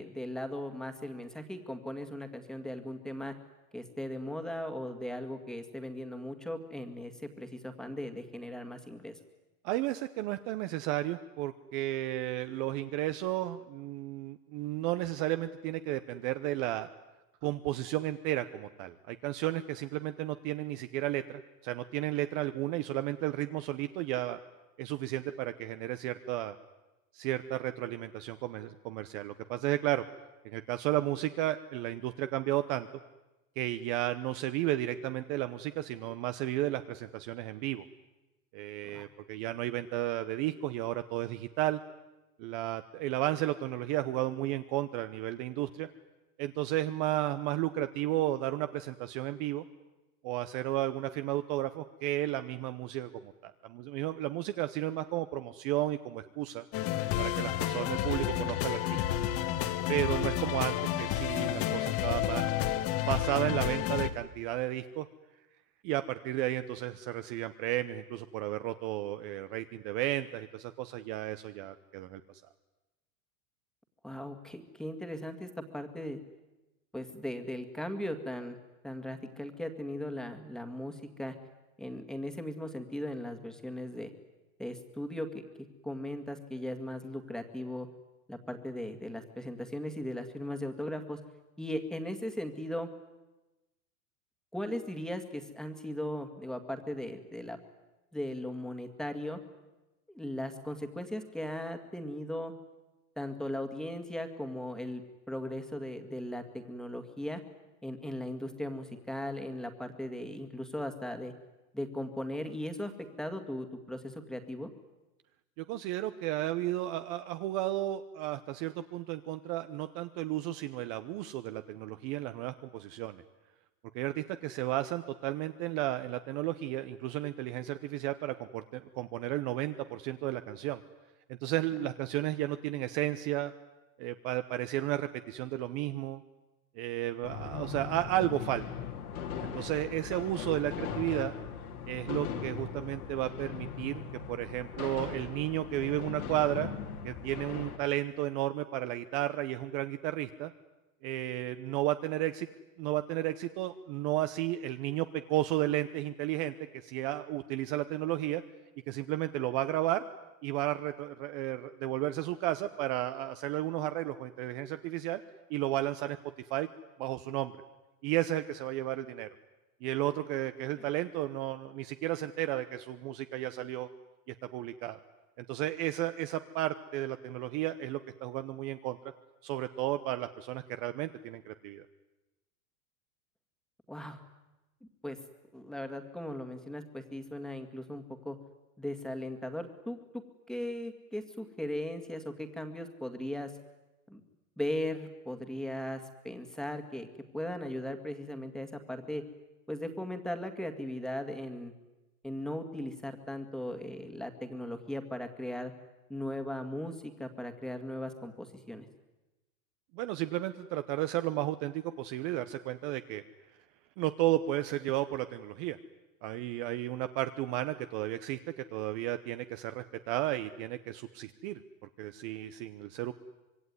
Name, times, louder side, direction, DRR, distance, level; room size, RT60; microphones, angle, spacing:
voice 1, 0.0-3.4 3.7-9.2 38.9-39.1 74.0-76.2 76.9-78.6 78.8-81.4 81.8-84.1 84.6-87.9 88.3-91.2 91.6-92.9 94.5-97.6 98.1-99.4 100.1-102.5 103.2-107.4 107.8-111.3 111.7-114.7 170.8-170.9 183.9-184.2 184.8-185.2 185.5-188.4 188.8-190.2 190.5-193.5 194.1-194.2 194.6-197.1 197.3-199.2 199.7-201.7 202.2-205.7 206.1-208.9, left 1 dB, ahead, 6 dB, 2.0 m, -38 dB
voice 2, 9.6-16.9 17.4-24.4 24.8-26.6 27.1-30.0 30.4-32.9 33.6-37.8 38.5-41.8 42.4-45.9 46.4-49.6 50.2-56.6 57.2-59.0 59.9-62.5 63.0-65.1 65.8-72.2 115.6-123.2 123.9-130.8 131.3-133.5 134.0-136.2 136.8-138.6 139.4-141.3 141.9-144.0 144.3-146.7 147.0-150.5 151.0-152.5 152.8-158.4 158.9-160.0 160.4-165.2 165.5-166.2 166.5-166.7 167.0-167.5 168.0-169.3 169.8-173.9 174.3-175.0 175.4-179.1 179.4-181.9 209.9-213.2 214.0-215.8 216.2-221.6 222.0-223.1, right 15 dB, 40° right, 11 dB, 0.9 m, -33 dB
sound 1, 56.7-64.1, left 12 dB, 30° left, 1.5 m, -30 dB
sound 2, 137.2-147.8, left 7 dB, 85° left, 4.6 m, -39 dB
25.5 x 22.5 x 9.6 m, 1.0 s
supercardioid pair, 155°, 44 cm